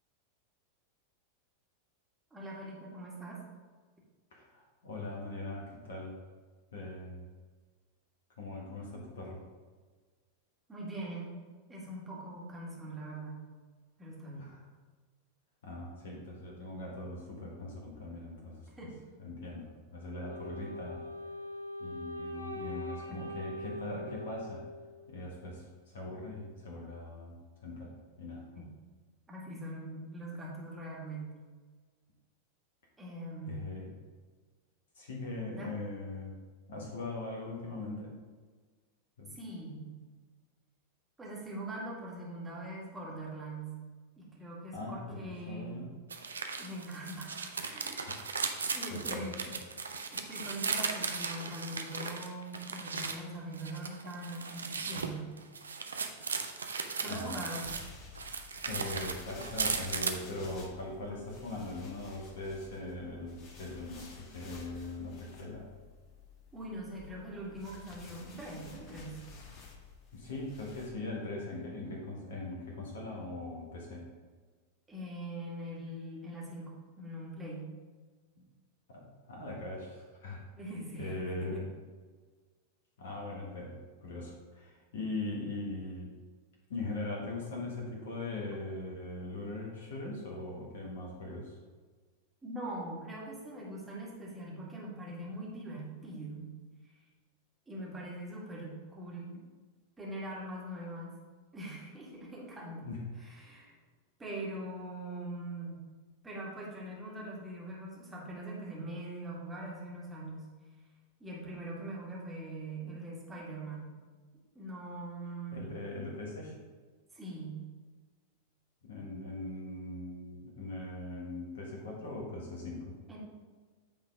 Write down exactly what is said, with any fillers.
Hola Felipe, ¿cómo estás? Hola Adriana, ¿qué tal? Eh, ¿cómo, cómo está tu perro? Muy bien, es un poco cansón, la verdad, pero está bien. Ah, sí, entonces yo tengo un gato súper cansón también, entonces pues entiendo. A veces le da por gritar y, y uno es como, ¿qué, qué, pa- qué pasa? Y después se aburre y se vuelve a sentar y nada. Sí, así son los gatos realmente. Em, Eh, sí que da- eh, has jugado algo últimamente. sí, pues estoy jugando por segunda vez Borderlands y creo que es Ah, ¿te gusta porque Borderlands? me encanta y Qué chévere. estoy, estoy contenta porque no, cuando digo que salió el lanzamiento no estaba no existiendo. ¿Tú lo has Ajá. jugado? Eh, claro, claro, eh, pero ¿cuál, cuál estás jugando? ¿El uno, dos, tres, el, el, el, la precuela? Uy, no sé, creo que el último que salió, el tres, el tres. Sí, creo que sí, el tres. ¿En qué, en qué, cons- en qué consola o P C? En el, en la cinco en un play. Ah, ah, la cacho. Sí. Eh, ah, bueno, ve, curioso. Y, y, y en general, ¿te gustan ese tipo de looter shooters o qué más juegos? No, creo que este me gusta en especial porque me parece muy divertido y me parece súper cool tener armas nuevas. Me encanta. Pero, mm, pero pues yo en el mundo de los videojuegos, o sea, apenas empecé medio a jugar hace unos años y el primero que me jugué fue el de Spider-Man. No, ¿El mm, de, el de PlayStation? sí, ¿En, en, en, en P S cuatro o P S cinco?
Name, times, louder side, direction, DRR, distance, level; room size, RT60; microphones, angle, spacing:
voice 1, 2.3-3.4 10.7-11.4 11.7-13.4 14.0-14.5 18.7-18.9 28.6-28.7 29.3-31.3 33.0-33.6 35.4-35.7 39.3-39.9 41.2-43.7 44.2-45.8 46.6-48.2 48.7-49.4 50.1-55.3 57.0-57.7 66.5-69.1 74.9-77.7 80.5-81.6 92.4-96.5 97.7-99.4 100.0-101.2 101.5-102.9 103.2-103.8 104.2-105.8 106.2-110.4 111.2-113.9 114.6-115.6 117.1-117.6 123.1-123.2, right 1 dB, 10° right, -4 dB, 1.8 m, -42 dB
voice 2, 4.3-6.1 6.7-7.3 8.4-9.4 14.4-14.6 15.6-18.7 19.2-21.0 21.8-24.7 25.1-25.7 25.9-27.4 27.6-28.6 33.5-33.9 34.9-36.3 36.7-38.2 39.2-39.3 44.7-46.0 48.1-48.3 48.9-49.6 57.0-57.4 58.6-65.6 70.1-74.1 78.3-78.4 78.9-80.4 81.0-81.6 83.0-86.1 86.7-91.6 102.8-103.4 115.5-116.5 118.8-122.9, left 2 dB, 60° left, -2 dB, 1.3 m, -41 dB
Wind instrument woodwind instrument, 20.3-25.3, left 1 dB, 85° left, 0.7 m, -42 dB
sound 1, 46.1-53.2 53.5-57.9 58.2-60.2, right 5 dB, 70° right, 0.5 m, -37 dB
sound 2, 57.6-70.9, left 4 dB, 35° left, 1.3 m, -52 dB
8.6 x 3.8 x 3.6 m, 1.4 s
figure-of-eight pair, 90°, 0 cm